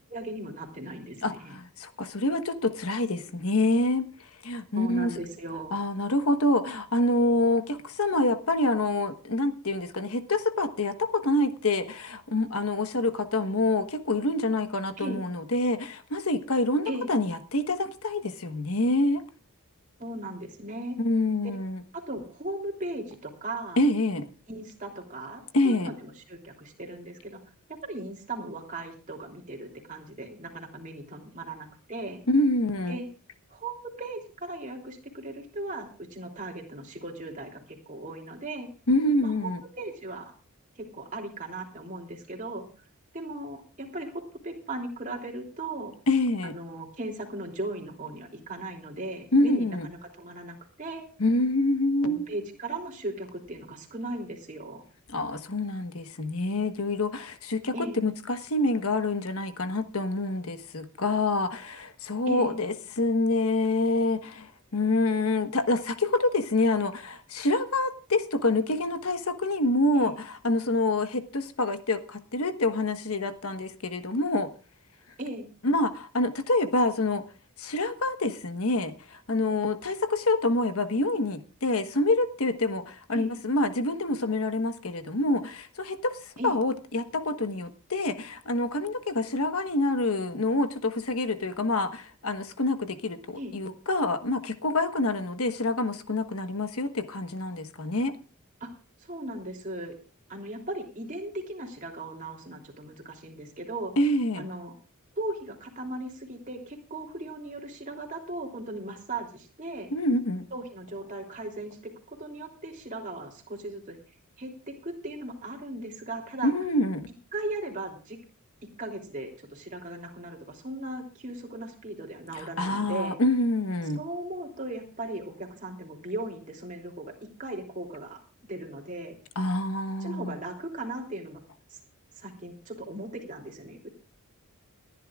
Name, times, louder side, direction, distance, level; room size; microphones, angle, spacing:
voice 1, 0.1-1.6 4.7-5.8 15.0-15.2 16.9-17.1 20.0-21.0 21.9-23.8 24.5-27.4 27.8-32.2 32.9-33.1 33.5-38.7 39.2-40.3 40.8-42.6 43.1-45.9 46.4-51.1 52.0-54.8 57.7-58.0 62.3-62.6 69.9-70.1 75.2-75.5 83.1-83.3 86.4-86.6 93.3-93.6 98.6-98.7 99.0-99.9 100.3-103.9 104.4-104.7 105.1-109.9 110.5-111.9 112.2-114.0 114.4-116.5 117.3-118.2 118.8-123.1 123.9-127.1 127.4-128.2 128.5-129.2 130.0-131.4 131.7-131.8 132.2-133.9, right 2 dB, 35° right, 3.1 m, -37 dB
voice 2, 1.2-4.1 4.4-5.1 5.7-19.2 21.0-21.8 23.8-24.3 25.5-25.9 32.3-33.0 38.9-39.6 46.1-46.6 49.3-49.9 51.2-52.3 55.1-74.5 75.6-77.2 77.6-98.1 104.0-104.4 109.9-110.5 116.4-117.1 122.3-124.0 129.4-130.4, left 2 dB, 70° left, 1.3 m, -26 dB
29.5 x 11.0 x 2.4 m
head